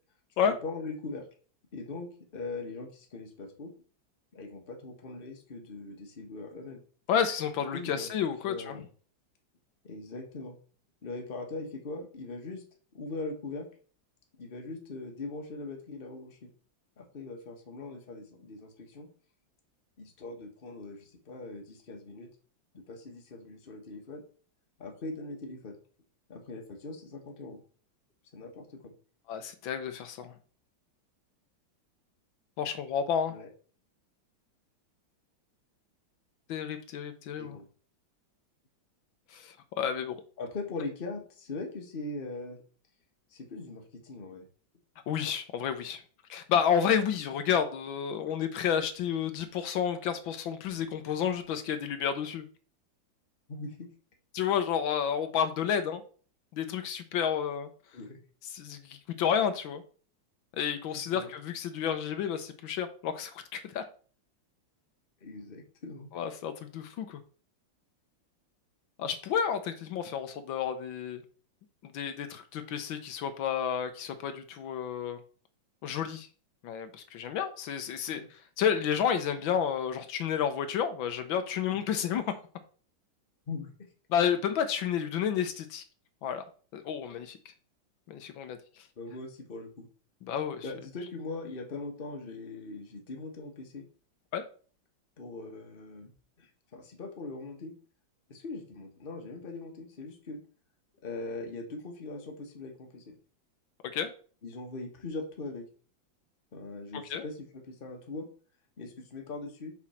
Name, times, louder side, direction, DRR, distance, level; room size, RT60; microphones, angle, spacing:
voice 1, 0.5-1.3 1.7-2.1 2.3-3.7 4.3-6.8 7.7-8.1 8.4-8.8 9.8-10.5 11.0-12.6 12.9-13.7 14.4-16.5 17.0-19.1 20.0-22.3 22.7-24.2 24.8-25.8 26.3-27.6 28.3-28.9 33.3-33.5 37.4-37.7 40.4-42.6 43.3-44.5 53.5-53.9 57.9-58.2 61.0-61.3 65.2-66.1 78.1-78.3 83.5-83.7 89.0-89.9 90.6-93.9 95.2-96.1 96.4-97.7 98.3-100.4 101.0-103.1 104.4-105.6 106.5-108.3 108.8-109.7, left 3 dB, 30° left, 3 dB, 1.3 m, -41 dB
voice 2, 7.1-8.8 29.3-30.3 32.6-33.3 36.5-37.6 39.3-40.2 45.1-46.0 46.3-52.5 54.3-56.0 56.5-57.7 58.5-59.8 60.5-63.8 66.1-67.2 69.0-71.2 71.8-75.2 75.8-76.3 76.6-82.4 84.1-85.8 86.2-86.4 86.7-87.4 88.1-88.8 90.2-90.6 94.3-94.4 103.9-104.1 106.9-107.2, left 8 dB, 80° left, 8 dB, 1.6 m, -31 dB
6.0 x 5.9 x 4.3 m, 0.41 s
omnidirectional pair, 2.1 m